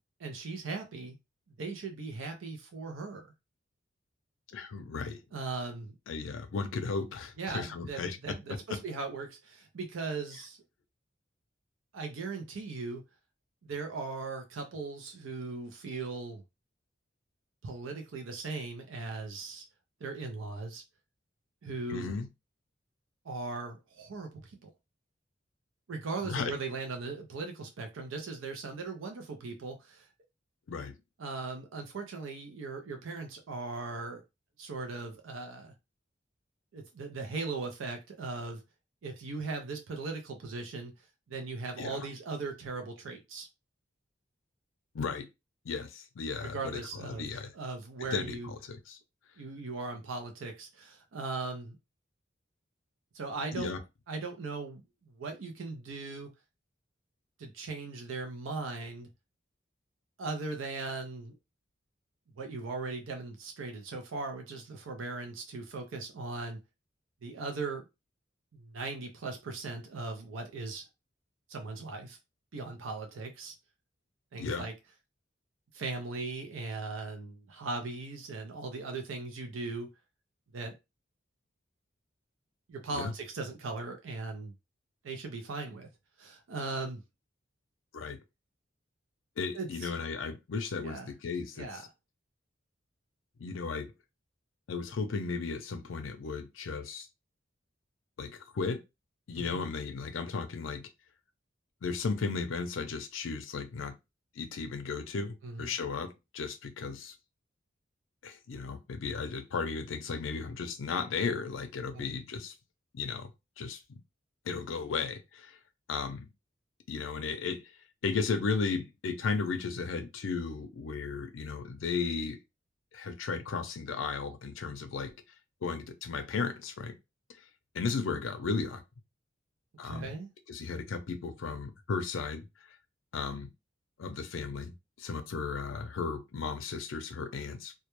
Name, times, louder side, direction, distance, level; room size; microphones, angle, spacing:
voice 1, 0.2-1.2 1.6-3.3 5.3-6.0 7.4-10.6 11.9-13.0 13.6-16.4 17.6-19.6 20.0-20.8 21.6-22.1 23.2-24.7 25.9-30.1 31.2-34.2 34.6-35.7 36.7-38.6 39.0-40.9 41.3-43.5 46.4-48.5 49.4-51.8 53.1-53.7 54.1-56.3 57.4-59.1 60.2-61.4 62.4-66.6 67.2-67.8 68.5-70.8 71.5-72.2 72.5-73.5 74.3-74.7 75.7-79.9 80.5-80.8 82.7-84.5 85.0-85.9 86.2-87.0 89.5-89.9 90.8-91.1 91.6-91.8 99.3-99.6 105.4-105.7 111.9-112.1 129.8-130.3, right 3 dB, 85° right, 0.5 m, -38 dB
voice 2, 4.5-5.2 6.1-8.2 21.9-22.3 26.2-26.5 30.7-30.9 41.8-42.1 44.9-45.3 45.7-46.8 47.1-47.5 48.0-49.0 53.5-53.8 74.4-74.7 82.9-83.1 87.9-88.2 89.4-91.7 93.4-93.9 94.7-97.1 98.2-98.8 99.3-100.8 101.8-103.9 104.4-107.1 108.2-112.5 112.9-113.3 113.6-114.0 114.5-115.6 115.9-116.3 116.9-117.6 118.0-122.4 122.9-125.1 125.6-126.9 127.7-128.8 129.8-130.1 130.5-132.4 133.1-133.5 134.0-134.7 135.0-137.7, left 4 dB, 90° left, 0.5 m, -35 dB
2.2 x 2.1 x 2.9 m
head